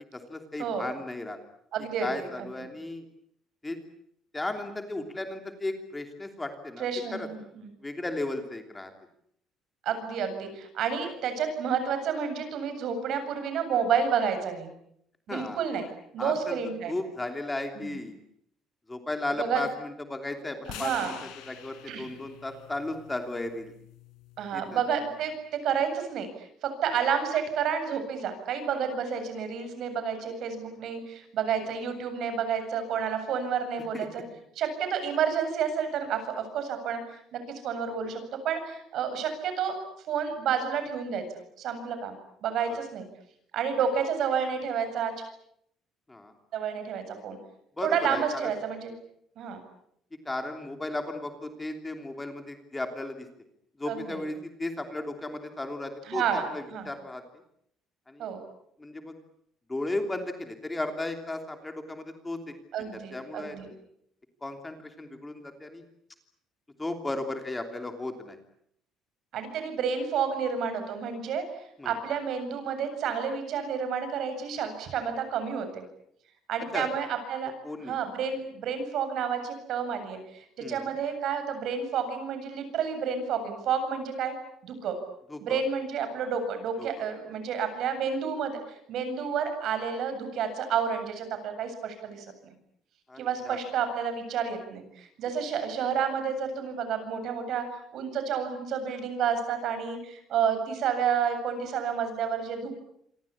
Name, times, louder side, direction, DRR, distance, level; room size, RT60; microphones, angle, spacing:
voice 1, 0.1-1.4 2.0-3.0 3.6-3.8 4.3-6.9 7.1-7.3 7.8-8.9 15.3-15.6 16.2-16.6 16.9-18.2 18.9-21.2 21.5-23.7 24.5-24.8 33.9-34.2 42.7-42.8 46.1-46.3 47.8-48.5 50.2-53.3 53.8-57.2 58.1-58.3 58.8-59.2 59.7-62.5 62.9-63.7 64.4-65.8 66.8-68.4 71.8-72.0 76.7-76.9 77.6-78.0 80.6-80.9 85.3-85.6 86.8-87.1 93.1-93.6, left 2 dB, 10° left, 5 dB, 3.0 m, -35 dB
voice 2, 1.7-2.1 6.8-7.4 9.8-14.7 15.3-15.8 16.1-16.9 17.8-17.9 19.4-19.6 20.7-21.1 21.9-22.1 24.4-25.3 25.6-34.2 34.6-37.0 37.3-39.8 40.1-42.2 42.4-43.0 43.5-45.1 46.5-47.4 47.8-48.9 49.4-49.6 53.9-54.0 56.1-56.5 56.7-56.8 58.2-58.4 62.7-63.7 69.3-71.4 71.8-75.8 76.5-77.5 77.9-84.3 84.6-85.0 85.4-92.3 93.2-97.6 97.9-102.7, right 7 dB, 60° right, 9 dB, 7.8 m, -30 dB
sound 1, 20.6-24.8, left 11 dB, 85° left, 5.6 m, -47 dB
27.5 x 25.0 x 8.6 m, 0.74 s
cardioid pair, 145°, 0 cm